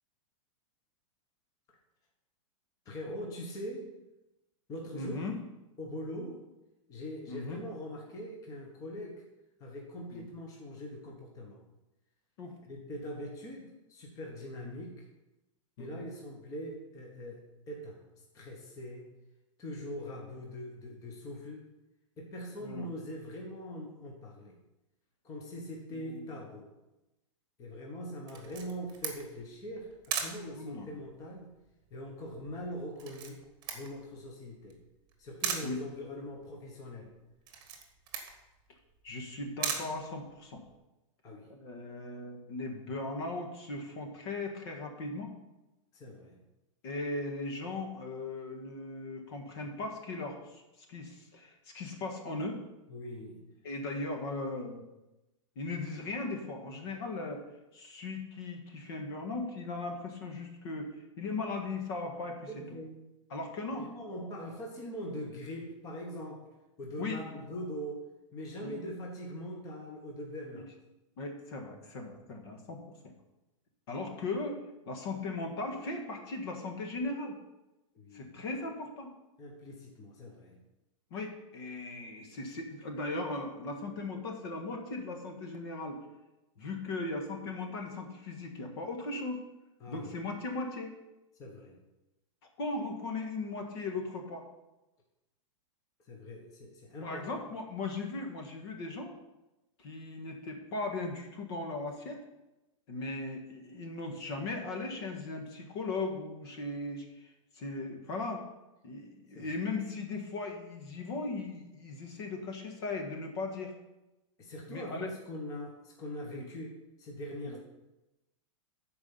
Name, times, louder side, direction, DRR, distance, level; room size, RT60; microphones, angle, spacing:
voice 1, 2.8-3.9 4.7-5.2 5.8-6.5 6.9-9.2 9.6-11.6 12.6-15.0 15.8-18.0 18.3-19.1 19.6-21.7 22.2-24.5 25.2-26.7 27.6-31.5 31.9-33.5 33.7-34.8 35.2-37.1 41.2-41.5 45.9-46.4 52.9-53.4 62.5-63.1 63.8-66.5 66.8-70.7 77.9-78.4 79.4-80.6 89.8-90.1 91.4-91.8 96.1-97.4 109.3-109.5 114.4-117.6, equal, 20° left, -1 dB, 1.3 m, -42 dB
voice 2, 4.9-5.4 7.3-7.6 10.1-10.2 12.4-12.5 14.6-14.7 15.8-16.0 22.6-22.9 26.0-26.3 30.5-30.9 35.6-35.8 39.0-40.6 41.6-45.3 46.8-50.6 50.9-52.6 53.6-54.8 55.5-57.4 57.7-62.5 63.3-63.9 67.0-67.2 68.6-68.7 70.5-70.6 71.2-73.1 73.9-74.6 74.9-77.4 78.1-79.1 81.1-86.0 86.6-89.4 89.9-90.9 92.6-94.5 97.0-99.1 99.8-102.2 102.9-108.4 108.8-113.7 114.7-115.1 116.3-116.4, left 3 dB, 50° left, 3 dB, 1.7 m, -38 dB
Camera, 28.3-40.8, right 7 dB, 25° right, 1.4 m, -41 dB
12.5 x 4.8 x 5.6 m, 0.99 s
supercardioid pair, 160°, 16 cm